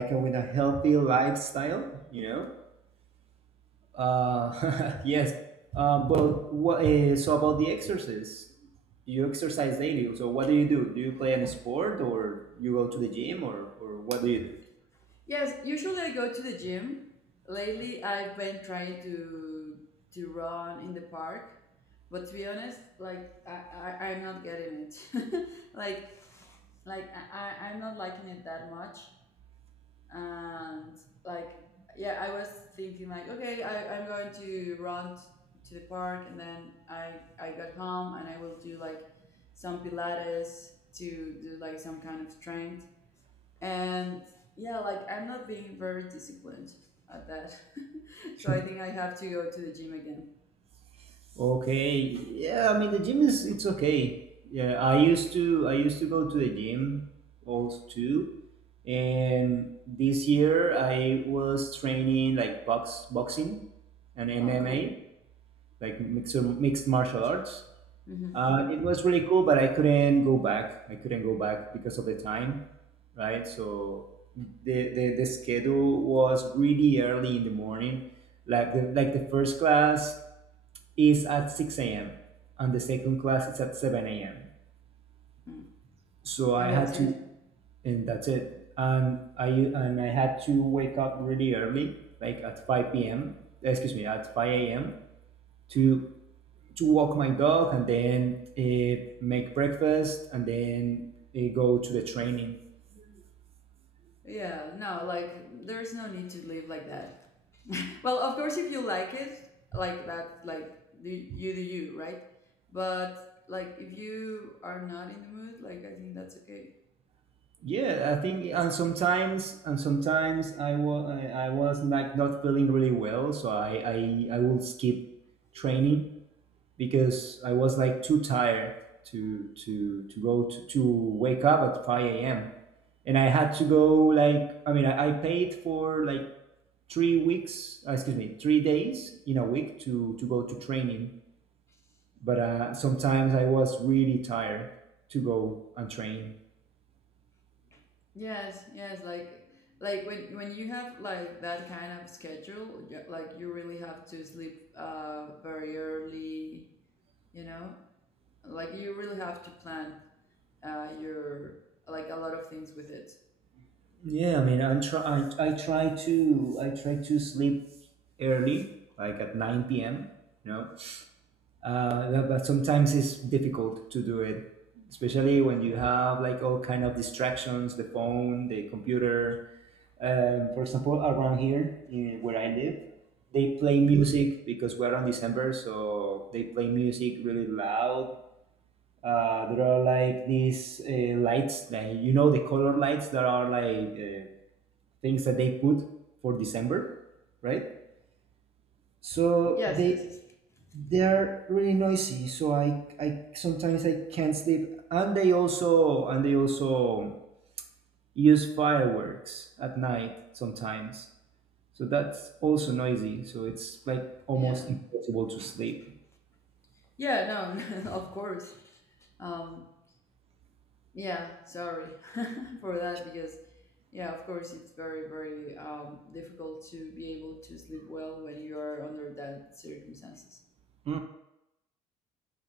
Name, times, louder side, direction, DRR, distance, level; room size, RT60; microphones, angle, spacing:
voice 1, 0.0-2.5 3.9-5.3 5.7-8.4 9.1-14.6 48.5-48.6 51.4-54.1 54.5-57.1 57.5-58.2 58.8-63.6 64.2-64.9 65.8-67.6 68.3-72.6 73.2-74.0 74.4-78.0 78.5-80.1 81.0-82.1 82.6-84.5 86.2-87.1 87.8-88.4 88.8-91.9 92.2-93.3 93.6-95.0 95.7-96.0 96.8-101.0 101.3-102.6 117.6-125.0 125.5-126.1 126.8-128.7 129.1-132.5 133.1-136.2 136.9-141.1 142.2-144.7 145.1-146.3 164.0-167.6 168.2-168.6 169.0-170.0 170.4-171.0 171.6-174.4 174.8-179.4 180.0-182.8 183.3-188.1 189.0-194.3 195.0-195.8 196.2-196.9 197.4-197.7 199.0-199.9 200.7-207.2 208.2-210.1 210.4-211.1 211.8-215.8 230.9-231.0, right 6 dB, 40° right, 5 dB, 0.4 m, -27 dB
voice 2, 15.3-17.0 17.4-19.8 20.1-21.5 22.1-26.6 26.9-29.1 30.1-30.9 31.2-31.6 31.9-35.3 35.6-39.0 39.6-42.8 43.6-44.2 44.6-46.7 47.1-50.2 64.4-64.8 68.1-68.4 85.5-85.7 86.6-87.2 104.2-107.2 107.6-109.4 109.7-112.2 112.7-113.2 113.5-116.7 147.7-147.8 148.1-149.4 149.8-156.7 157.3-157.8 158.4-160.0 160.6-161.6 161.9-163.0 199.6-200.1 214.3-214.7 217.0-218.8 219.2-219.7 220.9-223.3 223.9-230.4, left 2 dB, 20° left, 3 dB, 0.5 m, -37 dB
2.8 x 2.4 x 2.9 m, 0.85 s
supercardioid pair, 75°, 15 cm